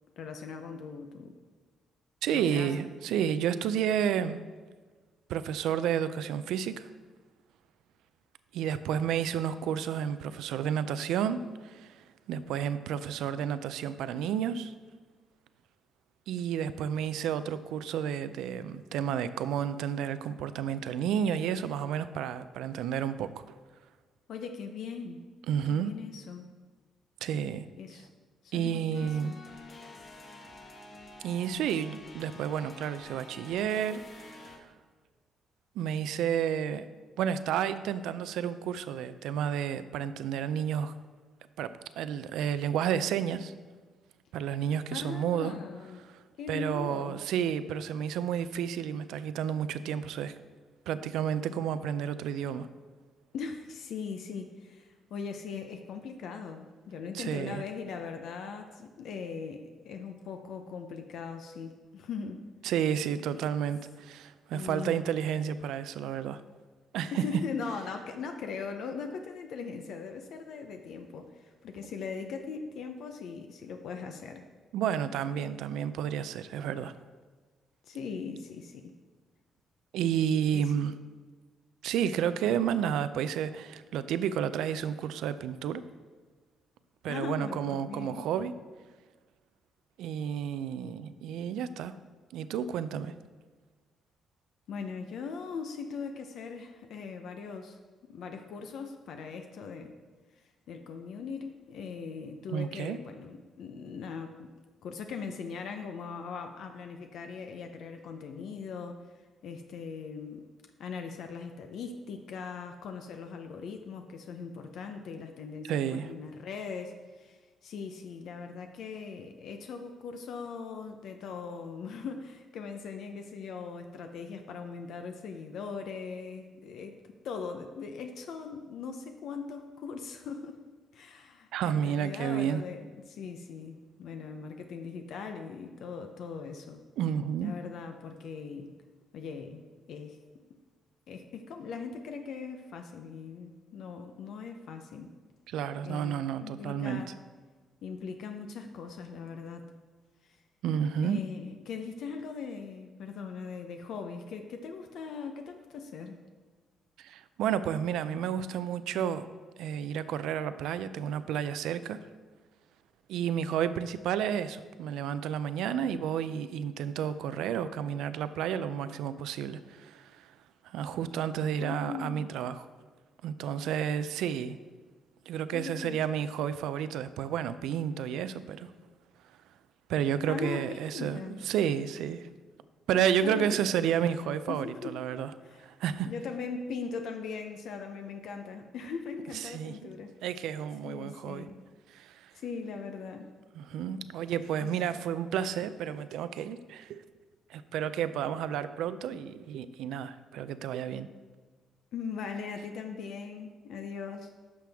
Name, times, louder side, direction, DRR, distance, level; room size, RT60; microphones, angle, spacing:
voice 1, 0.2-1.3 2.3-2.7 24.3-25.2 25.7-26.5 27.8-28.1 28.4-29.4 44.9-46.0 46.4-47.2 53.3-62.4 64.5-65.0 67.1-74.4 77.8-78.8 80.5-80.6 87.1-88.3 94.7-99.9 100.7-104.5 104.8-109.0 109.4-110.4 110.8-130.6 130.9-136.8 137.4-138.7 139.1-139.6 139.9-140.2 141.1-145.1 145.8-147.1 147.8-149.6 150.2-150.3 151.0-156.2 171.6-172.3 175.5-176.0 180.3-181.4 183.2-183.6 184.5-184.9 185.4-185.7 186.0-190.1 190.8-191.6 192.3-193.3 194.6-195.0 201.9-204.3, left 5 dB, 75° left, 5 dB, 0.6 m, -40 dB
voice 2, 2.2-4.4 5.3-6.9 8.5-14.7 16.3-23.4 25.5-25.9 27.2-27.7 28.5-29.3 31.2-34.3 35.8-36.8 37.2-40.9 41.6-43.5 44.3-45.5 46.5-50.3 50.9-52.7 57.1-57.6 62.6-66.4 66.9-67.2 74.7-76.9 79.9-80.9 81.8-85.8 87.0-88.5 90.0-91.9 92.3-93.2 102.5-103.0 115.6-116.1 131.5-132.6 137.0-137.5 145.5-147.0 150.6-151.2 157.0-159.3 159.6-162.0 163.1-170.3 170.6-172.7 173.2-174.6 175.3-178.7 179.9-181.2 181.5-182.3 182.9-185.3 185.6-186.1 189.3-189.9 190.2-191.5 191.9-192.3 193.6-197.0 197.5-201.1, right 9 dB, 85° right, 13 dB, 0.4 m, -31 dB
sound 1, 28.9-34.6, left 2 dB, 50° left, 1.1 m, -49 dB
10.5 x 6.0 x 3.5 m, 1.4 s
cardioid pair, 90°, 0 cm